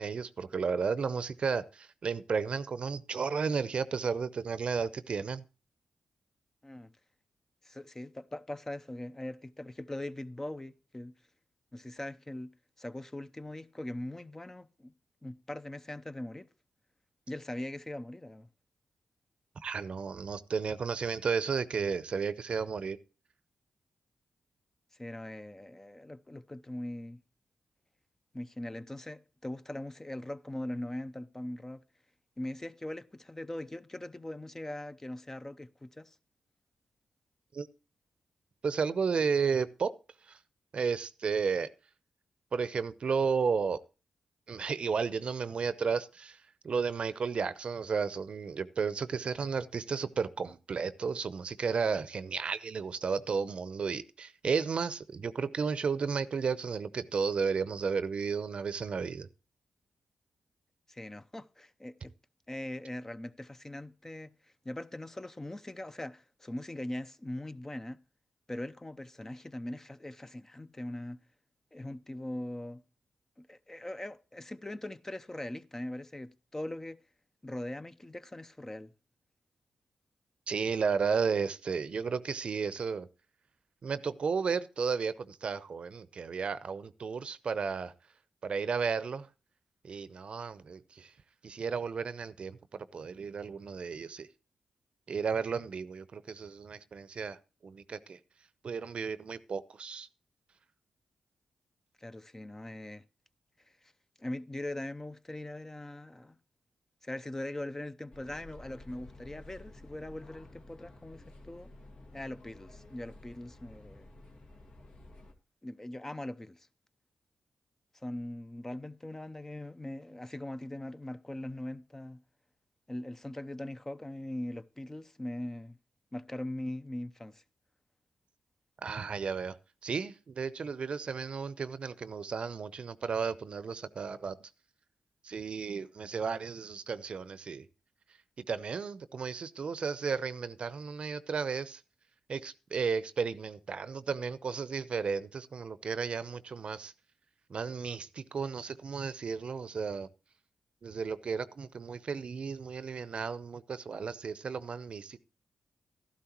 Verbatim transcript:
ellos, porque la verdad la música la impregnan con un chorro de energía a pesar de tener la edad que tienen. Mm. So- Sí, pa- pa- pasa eso, que hay artistas, por ejemplo David Bowie, que no sé si sabes que él sacó su último disco, que es muy bueno, un par de meses antes de morir. Y él sabía que se iba a morir, además. Ah, no, no tenía conocimiento de eso, de que sabía que se iba a morir. Sí, no, eh, lo, lo encuentro muy, muy genial. Entonces, ¿te gusta la música, el rock como de los noventa, el punk rock? Y me decías que igual escuchas de todo. ¿Qué, qué otro tipo de música que no sea rock escuchas? Mm, Pues algo de pop, este, por ejemplo, igual yéndome muy atrás, lo de Michael Jackson, o sea, son, yo pienso que ese era un artista súper completo, su música era genial y le gustaba a todo el mundo. Y es más, yo creo que un show de Michael Jackson es lo que todos deberíamos de haber vivido una vez en la vida. Sí, no. Eh, eh, eh, es realmente fascinante. Y aparte, no solo su música, o sea, su música ya es muy buena, pero él como personaje también es, fa- es fascinante. Una, es un tipo. eh, eh, eh, Es simplemente una historia surrealista. Me parece que todo lo que rodea a Michael Jackson es surreal. Sí, la verdad, este, yo creo que sí, eso. Me tocó ver todavía cuando estaba joven que había aún tours para, para ir a verlo y no, hombre, qui- quisiera volver en el tiempo para poder ir a alguno de ellos, sí, e ir a verlo en vivo. Yo creo que eso es una experiencia única que pudieron vivir muy pocos. Claro, sí, ¿no? Eh, a mí, yo creo que también me gustaría ir a ver a. O sea, a ver si tuviera que volver en el tiempo atrás, me- a lo que me gustaría ver, si pudiera volver el tiempo atrás, como dices tú, es a los Beatles. Yo a los Beatles me- Yo amo a los Beatles. Son realmente una banda que me, así como a ti te mar- marcó en los noventa el, el soundtrack de Tony Hawk, a mí los Beatles me marcaron mi, mi infancia. Ah, ya veo. Sí, de hecho los Beatles también hubo un tiempo en el que me gustaban mucho y no paraba de ponerlos a cada rato. Sí, me sé varias de sus canciones y Y también, como dices tú, o sea, se reinventaron una y otra vez, ex- eh, experimentando también cosas diferentes, como lo que era ya mucho más, más místico, no sé cómo decirlo, o sea, desde lo que era como que muy feliz, muy alivianado, muy casual, hacerse lo más místico.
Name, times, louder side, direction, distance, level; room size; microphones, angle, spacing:
voice 1, 0.0-5.4 19.6-23.0 37.5-37.7 38.6-39.9 40.3-40.4 40.7-41.7 42.5-43.8 44.5-46.4 46.6-59.3 80.5-83.1 83.8-87.9 88.4-89.3 89.8-91.1 91.4-94.3 95.1-97.4 97.6-98.2 98.6-100.1 128.8-129.6 129.8-134.4 135.2-137.6 138.5-141.8 142.3-146.9 147.5-150.1 150.8-155.2, right 5 dB, 60° right, 0.7 m, -33 dB
voice 2, 7.6-11.1 11.7-12.5 12.8-14.9 15.2-16.5 17.3-18.5 25.0-27.2 28.3-31.8 32.4-36.2 60.9-62.1 62.5-68.0 68.5-71.2 71.7-72.8 73.4-77.0 77.4-78.9 102.0-103.0 104.2-106.4 107.0-111.7 112.1-114.1 115.6-116.7 118.0-122.2 122.9-125.8 126.1-127.4, left 1 dB, 20° left, 0.7 m, -41 dB
sound 1, 108.1-115.3, left 1 dB, 65° left, 2.0 m, -52 dB
12.5 x 11.5 x 3.0 m
supercardioid pair, 40°, 2 cm